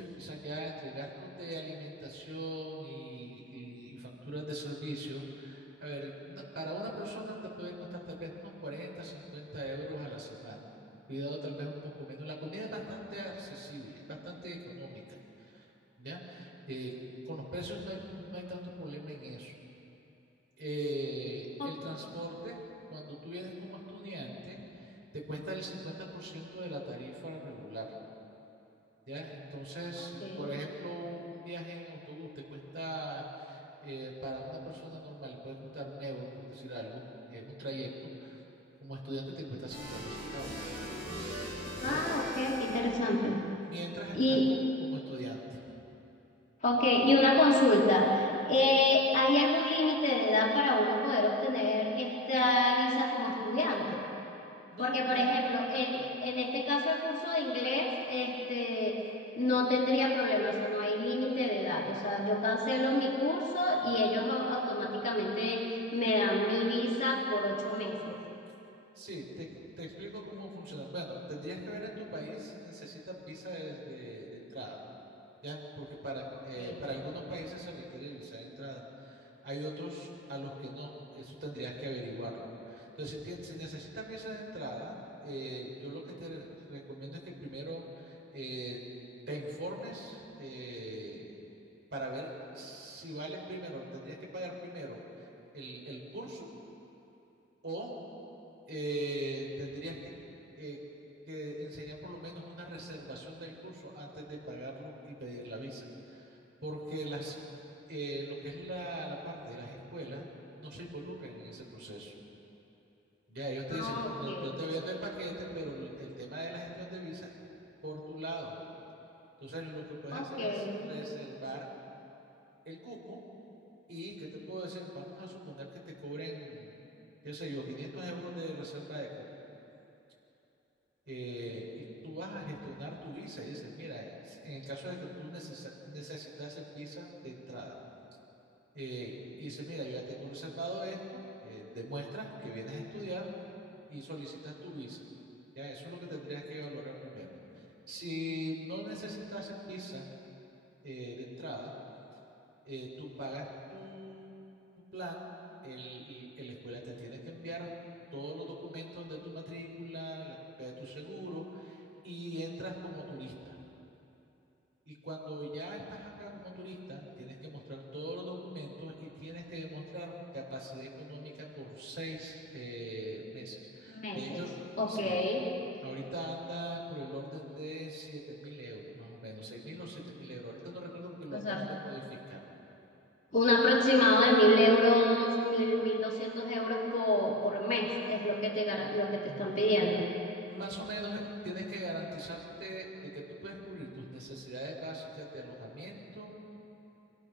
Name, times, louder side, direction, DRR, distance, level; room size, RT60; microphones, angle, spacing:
voice 1, 0.0-10.6 11.1-15.0 15.4-15.7 16.0-16.9 17.3-19.5 20.6-22.6 22.9-27.8 29.1-37.0 37.3-38.4 38.8-40.6 41.8-42.0 43.7-45.6 54.7-55.3 68.9-69.5 69.8-74.8 75.4-85.0 85.2-88.8 89.3-91.3 91.9-95.0 95.5-96.5 97.6-98.0 98.7-100.0 100.6-100.8 101.3-107.3 107.9-110.3 110.6-112.1 113.3-117.3 117.8-118.5 119.4-121.7 122.6-123.2 123.9-125.7 126.0-126.7 127.2-129.2 131.1-137.8 138.7-143.3 143.9-145.0 145.5-150.1 150.8-151.7 152.6-154.3 154.9-155.3 155.6-157.7 158.1-163.6 164.9-174.5 174.9-175.1 175.8-182.4 190.4-192.9 193.1-196.3, right 1 dB, 65° right, -1 dB, 4.6 m, -41 dB
voice 2, 30.2-30.5 41.8-43.4 44.1-44.5 46.6-54.0 54.8-59.0 59.4-68.2 76.6-76.8 113.7-114.5 120.1-120.9 173.9-174.4 174.8-175.5 181.3-181.6 183.3-190.0, left 1 dB, 45° left, -2 dB, 2.5 m, -28 dB
sound 1, 39.7-43.1, equal, 30° right, 7.1 m, -39 dB
26.5 x 19.5 x 6.5 m, 2.9 s
head